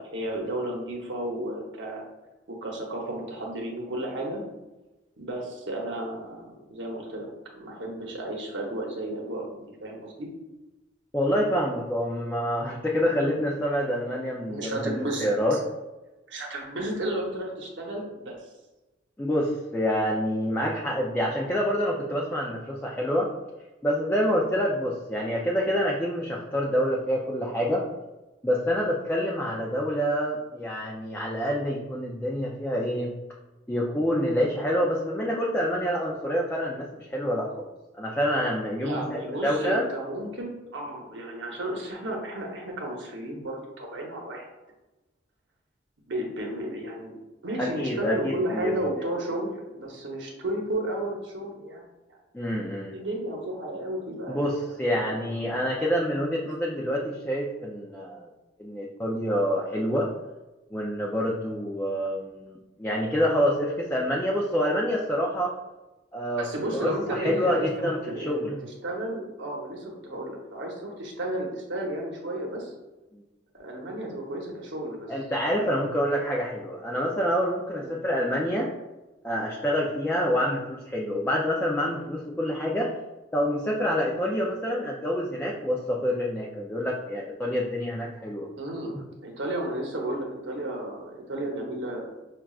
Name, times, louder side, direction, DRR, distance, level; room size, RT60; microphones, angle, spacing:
voice 1, 0.0-2.0 2.5-4.4 5.2-7.3 7.5-10.3 14.4-15.6 16.3-18.4 38.8-44.5 46.1-47.1 47.4-52.2 52.9-54.5 55.0-55.6 66.4-68.5 68.8-72.7 73.5-75.1 75.6-75.8 77.8-77.9 88.6-92.1, right 1 dB, 75° right, 0 dB, 0.8 m, -33 dB
voice 2, 11.1-15.6 19.2-23.3 23.8-27.8 28.4-33.1 33.7-37.5 38.0-39.8 47.6-48.7 52.3-52.9 54.3-58.3 58.6-60.1 60.7-65.5 66.1-66.5 66.7-68.6 75.1-78.7 79.2-82.9 83.3-88.5, equal, 10° left, -3 dB, 0.3 m, -27 dB
6.0 x 2.3 x 2.3 m, 1.1 s
head